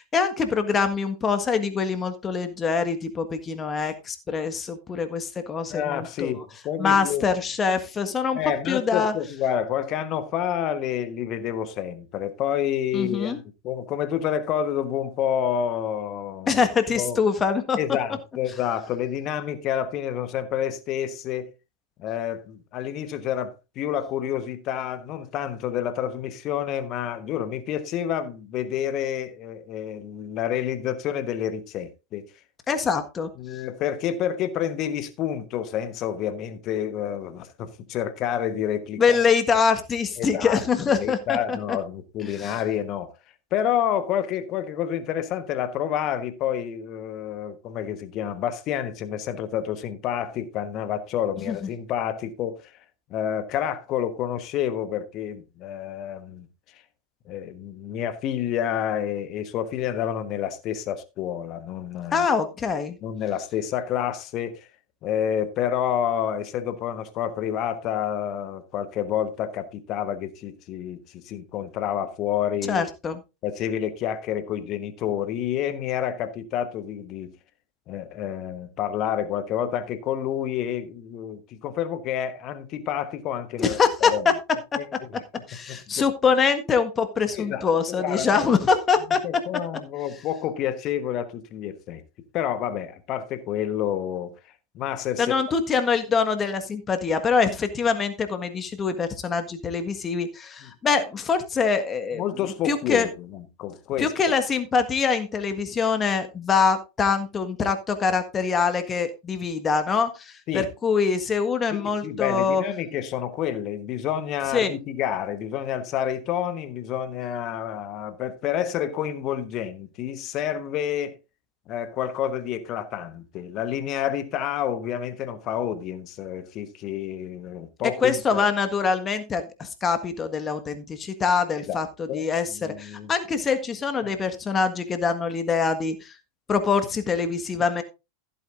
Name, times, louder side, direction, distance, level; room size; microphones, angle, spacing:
voice 1, 0.0-6.3 6.8-8.4 8.6-9.1 12.9-13.4 16.5-17.8 32.7-33.3 39.0-41.8 42.2-42.6 51.4-51.7 62.1-63.0 72.7-73.2 83.6-84.3 85.5-89.2 95.2-102.2 102.6-103.1 104.0-112.6 114.5-114.7 128.0-136.1 136.5-137.8, left 5 dB, 20° left, 1.6 m, -24 dB
voice 2, 5.7-7.2 8.3-16.6 16.9-17.2 17.8-21.5 22.0-32.3 33.4-39.0 40.2-43.1 43.5-52.7 53.1-56.5 57.3-62.3 63.0-64.7 65.0-72.9 73.4-77.3 77.9-84.2 84.8-84.9 85.7-86.1 87.3-88.8 89.2-92.0 92.3-94.3 94.7-95.4 100.6-100.7 102.1-104.1 110.5-110.7 111.7-121.1 121.7-128.5 131.7-131.8 132.1-133.1, left 10 dB, 35° left, 1.3 m, -29 dB
15.0 x 8.5 x 2.6 m
figure-of-eight pair, 90°, 0 cm